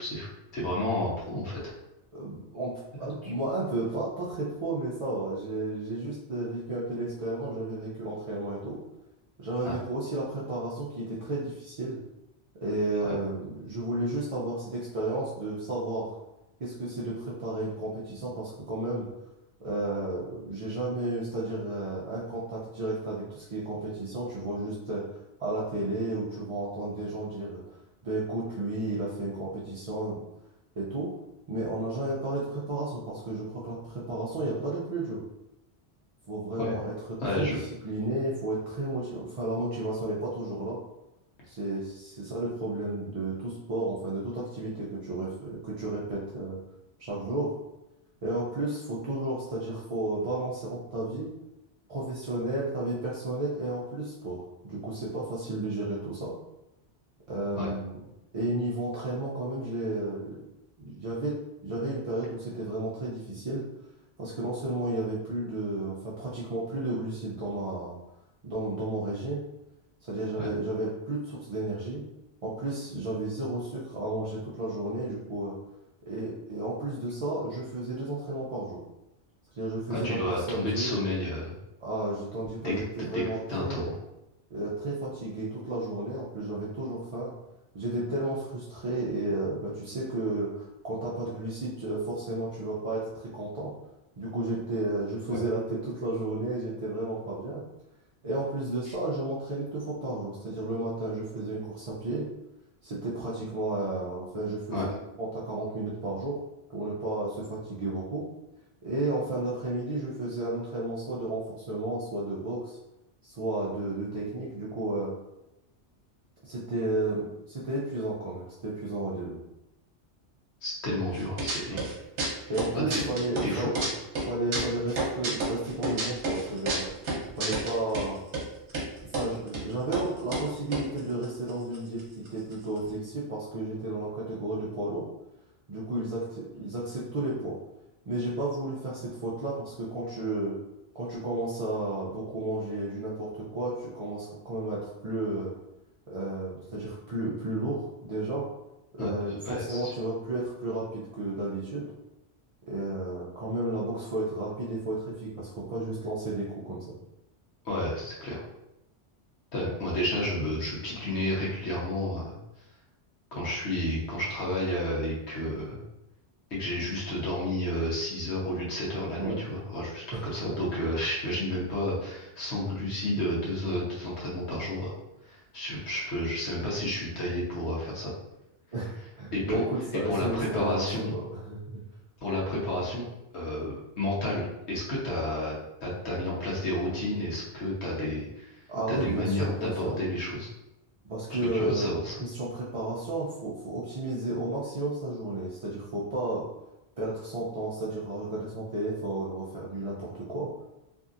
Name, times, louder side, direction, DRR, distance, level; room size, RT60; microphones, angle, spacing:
voice 1, 0.0-1.7 9.6-9.7 13.0-13.1 36.6-36.7 37.2-37.6 57.6-57.7 70.4-70.5 79.9-81.5 82.6-82.7 83.1-83.2 83.5-83.9 98.8-98.9 104.7-104.9 120.6-121.8 122.7-123.0 123.3-123.7 149.0-149.1 149.4-149.9 157.6-158.4 159.5-162.3 163.3-165.8 166.5-174.9 175.3-178.1 179.3-179.6 180.0-181.1 182.2-183.0 183.3-185.6 185.8-188.6 188.9-190.5 191.4-192.3, left 1 dB, 70° left, -5 dB, 1.2 m, -31 dB
voice 2, 2.1-8.8 9.4-12.0 12.6-16.1 16.6-19.1 19.6-25.0 25.4-27.8 28.0-30.2 30.8-31.1 31.5-35.2 36.3-40.8 41.5-46.6 47.0-47.5 48.2-51.3 51.9-56.3 57.3-58.0 58.3-60.4 60.8-61.4 61.6-63.6 64.2-68.0 68.4-69.4 70.0-72.0 72.4-75.5 76.1-78.8 79.5-81.0 81.8-83.9 84.5-87.3 87.7-93.7 94.2-97.6 98.2-102.2 102.8-104.9 105.2-106.4 106.7-108.2 108.8-112.8 113.2-115.1 116.4-119.4 121.7-121.9 122.5-123.7 124.3-126.9 127.4-128.2 129.1-135.1 135.7-137.6 138.1-140.6 140.9-145.5 146.1-148.5 148.9-151.9 152.7-156.8 168.9-169.4 170.1-170.2 178.7-181.8 188.7-190.0 191.1-191.9 192.2-196.4 197.0-200.5, right 2 dB, 50° right, -7 dB, 0.4 m, -32 dB
sound 1, 121.1-121.9 122.2-123.9 124.1-128.1 128.3-128.4 128.7-129.3 129.5-129.6 129.9-130.1 130.3-132.0 132.3-132.4 132.5-132.9, right 2 dB, 80° right, 1.0 m, -30 dB
2.8 x 2.6 x 2.5 m, 0.92 s
omnidirectional pair, 1.2 m